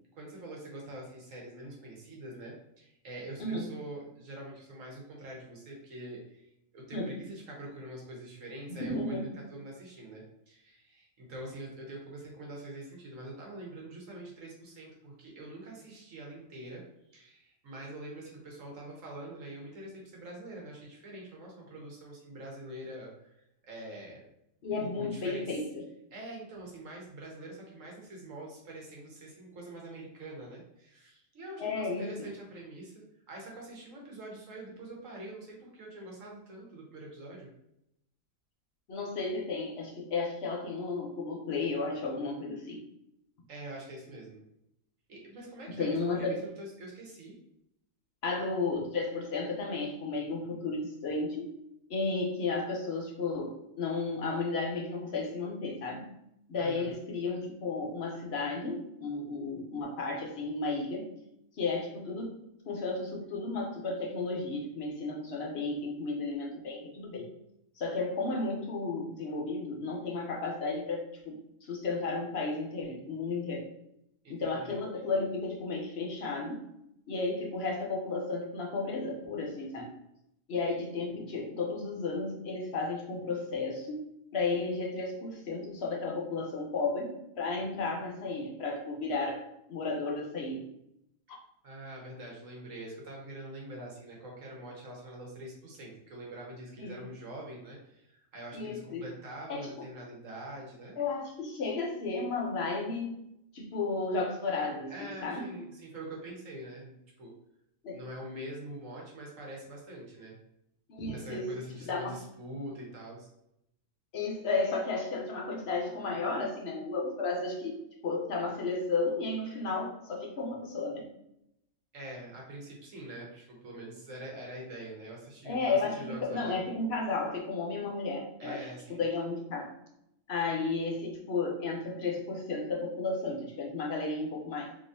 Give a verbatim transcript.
Quando você falou que você gostava, assim, de séries menos conhecidas, né, eh, eu sou eu Uhum. sou geralmente eu sou mais o contrário de você, porque eu tenho Hã. preguiça de ficar procurando umas coisas diferentes, aí eu vou ali no que tá todo mundo assistindo, né. Então, assim, eu eu tenho poucas recomendações nesse sentido, mas eu estava lembrando justamente de três por cento, porque eu nunca assisti ela inteira, mas eu lembro, assim, que o pessoal estava falando, né, e eu me interessei por ser brasileira, né, achei diferente, falei: "Nossa, uma produção, assim, brasileira, eh, E é um pouco muito bem diferentes". feita. É, então, assim, mais brasileira, só que mais nesses moldes parecendo ser, assim, coisa mais americana, né. E eu achei, É, nossa, isso interessante a mesmo. premissa. Aí só que eu assisti um episódio só e depois eu parei, eu não sei por que eu tinha gostado tanto do primeiro episódio. Não sei se tem, acho que acho que ela tem no Globoplay, eu acho, alguma coisa assim. É, eu acho que é isso mesmo. E mas como é que é Tem mesmo a uma da premissa? Eu não tô eu esqueci. A do do três por cento também é, tipo, meio que um futuro distante, e que as pessoas, tipo, não a humanidade meio que não consegue se manter, sabe. Daí eles Aham. criam, tipo, uma cidade, um um uma parte, assim, uma ilha, que é, tipo, tudo funciona tudo su tudo uma super tecnologia, tipo, medicina funciona bem, tem comida, alimento bem, tem tudo bem. Só que é como é muito desenvolvido, não tem uma capacidade pra, tipo, sustentar um país inteiro, tipo, o mundo inteiro. Então Entendi. aquilo aquilo ali fica, tipo, meio que fechado, e aí, tipo, o resto da população, tipo, na pobreza pura, assim, sabe. E aí de tempo em ti todos os anos eles fazem, tipo, um processo pra eleger três por cento só daquela população pobre pra entrar nessa ilha, pra, tipo, virar morador dessa ilha. Ah, verdade, lembrei. É isso que eu estava querendo lembrar, assim, né, qual que era o mote relacionado aos três por cento, porque eu lembrava disso, que eles eram Isso, jovens, né, aí eu acho que eles isso, isso. completavam É uma tipo, determinada idade, né. eu acho que chega a ser uma vibe, tipo, Jogos Vorazes, assim, É, sabe. sim, sim, foi o que eu pensei, né, tipo, não é o mesmo mote, mas parece bastante, né. Isso, Dessa isso. coisa, assim, de Tipo, ser dá uma uma disputa e tals. Isso, é, só que acho que entra uma quantidade, tipo, maior, assim, né, no Jogos Vorazes acho que, tipo, tá uma seleção e aí no final só fica uma pessoa, né. É, a princípio sim, né, tipo, pelo menos era era a ideia, né, eu assisti eu É, eu acho assisti que Jogos fica não, é, Vorazes. fica um casal, fica um homem e uma mulher. Eu acho que, É, tipo, sim. ganha um de cada. Aí esse, tipo, entra três por cento da população, então, tipo, entra uma galerinha um pouco mais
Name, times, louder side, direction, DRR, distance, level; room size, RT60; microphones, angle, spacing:
voice 1, 0.1-6.4 6.7-16.8 17.1-23.3 23.6-24.2 24.8-25.6 26.1-37.5 43.5-44.4 45.1-47.4 56.6-56.9 74.2-74.8 91.6-101.0 104.9-107.3 107.9-110.4 111.1-113.3 121.9-126.6 128.4-129.0, right 1 dB, 70° right, -2 dB, 1.3 m, -44 dB
voice 2, 8.9-9.3 24.6-25.8 31.6-32.1 38.9-42.8 45.8-46.4 48.2-51.6 51.9-56.1 56.5-61.1 61.6-67.3 67.8-73.7 74.3-76.7 77.1-79.9 80.5-90.7 96.8-96.9 98.5-99.0 99.5-99.7 101.0-103.2 103.5-105.6 107.8-108.0 110.9-111.5 111.9-112.2 114.1-117.8 118.0-121.1 125.4-129.8 130.3-134.7, left 3 dB, 60° left, 0 dB, 0.8 m, -33 dB
3.7 x 2.8 x 2.6 m, 0.80 s
omnidirectional pair, 1.4 m